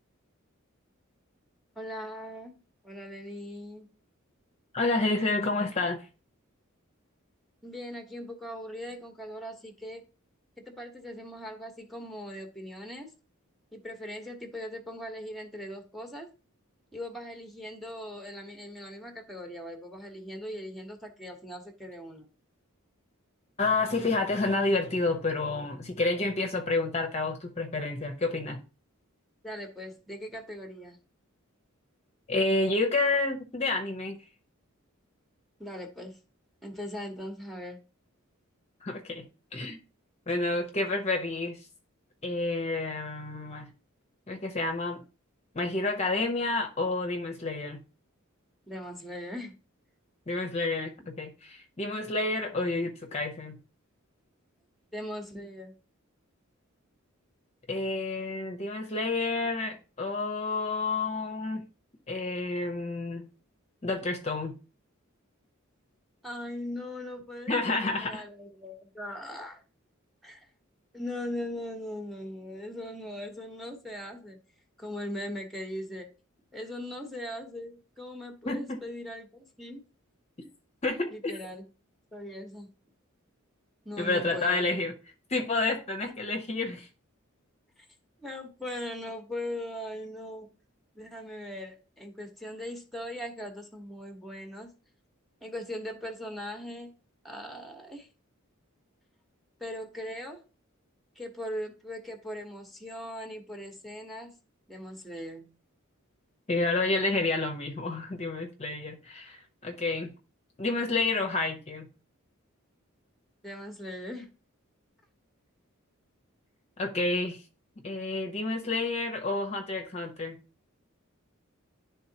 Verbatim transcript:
Hola, hola Lenny. Hola, Hazel, ¿cómo estás? Bien, aquí un poco aburrida y con calor, así que, ¿qué te parece si hacemos algo así como de opiniones y preferencias? Tipo, yo te pongo a elegir entre dos cosas y vos vas eligiendo en la, mi- en la misma categoría, ¿vale? Vos vas eligiendo y eligiendo hasta que al final se quede uno. Ah, sí, fíjate, suena divertido, pero si quieres yo empiezo a preguntarte a vos tus preferencias. ¿Qué opinas? Dale, pues, ¿de qué categoría? Eh, yo creo que de anime. Dale, pues, empieza entonces a ver. Ok. Bueno, ¿qué preferís? Eh, ¿Cómo es que se llama? ¿My Hero Academia o Demon Slayer? Demon Slayer. Demon Slayer, ok. Demon Slayer o Jujutsu Kaisen. Demon Slayer. Eh, Demon Slayer o em, Doctor Stone. Ay, no, no puede ser. Dale, dale. No, no, no, no, no, no, eso no, eso no se hace. Como el meme que dice, eso no se hace. ¿Cómo me puedes pedir algo así? Literal, soy esa. No, Pero no trata de puedo. elegir. Si podés, tenés que elegir. No puedo, no puedo, ay, no. Déjame ver. En cuestión de historia, es que los dos son muy buenos. En cuestión de personaje, ay, pero creo que por, que por emoción y por escenas, Demon Slayer. Y ahora yo elegiría lo mismo. Demon Slayer. Ok. Demon Slayer o Haikyuu. Demon Slayer. Ok. Eh, Demon Slayer o Hunter x Hunter.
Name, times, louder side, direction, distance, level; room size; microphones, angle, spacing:
voice 1, 1.8-2.6 2.8-3.9 7.6-10.0 10.6-13.1 13.7-16.3 16.9-22.3 29.4-31.0 35.6-36.2 36.6-37.8 48.7-49.5 54.9-55.7 66.2-69.6 70.2-70.5 70.9-74.4 74.8-76.1 76.5-79.8 81.1-81.6 82.1-82.7 83.8-84.7 87.8-87.9 88.2-90.5 90.9-94.7 95.4-96.9 97.2-98.1 99.6-100.4 101.2-104.4 104.7-105.5 113.4-114.3, left 1 dB, ahead, 1.0 m, -40 dB
voice 2, 4.7-6.0 23.6-28.6 32.3-34.2 38.8-39.3 39.5-39.8 40.3-41.6 42.2-43.7 44.3-45.0 45.5-47.8 50.3-53.6 57.7-61.7 62.1-63.3 63.8-64.6 67.5-68.2 78.5-78.8 80.8-81.1 84.0-84.9 85.3-86.9 106.5-110.1 110.6-111.9 116.8-117.4 117.8-120.4, left 2 dB, 30° left, 0.8 m, -29 dB
11.0 x 3.7 x 2.8 m
head